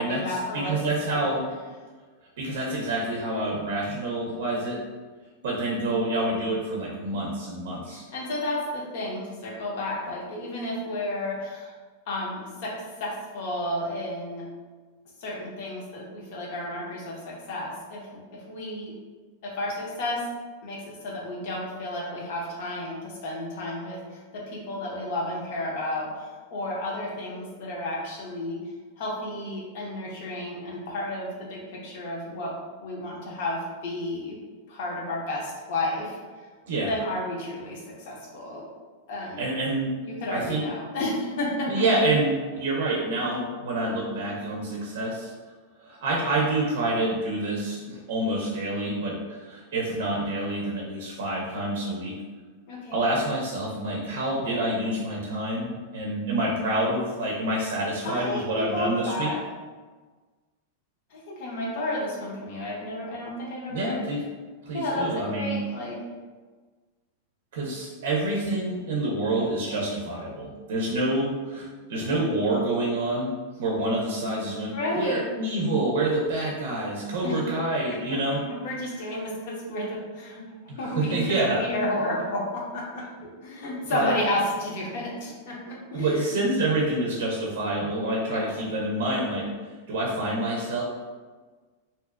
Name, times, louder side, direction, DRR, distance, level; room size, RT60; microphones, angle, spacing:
voice 1, 0.0-1.2 7.9-11.7 12.1-12.7 13.0-14.4 15.2-18.2 18.5-18.9 19.4-20.2 20.6-28.6 29.0-32.5 32.8-34.3 34.7-36.2 36.9-37.8 38.1-38.7 39.1-39.4 40.0-41.8 52.7-53.1 58.0-59.4 61.1-64.0 64.7-65.1 65.3-66.0 74.7-75.2 77.2-77.4 78.3-80.4 80.8-83.0 83.4-86.2 88.3-88.4, left 1 dB, 55° left, -3 dB, 0.7 m, -32 dB
voice 2, 0.5-1.5 2.4-4.8 5.4-8.0 36.7-36.9 39.2-40.7 41.7-45.3 45.8-52.2 52.9-59.3 63.7-64.2 64.6-65.6 67.5-78.4 80.7-81.6 83.9-84.1 85.9-89.5 89.9-90.8, right 2 dB, 70° right, -3 dB, 0.5 m, -27 dB
2.7 x 2.1 x 2.3 m, 1.4 s
supercardioid pair, 155°, 0 cm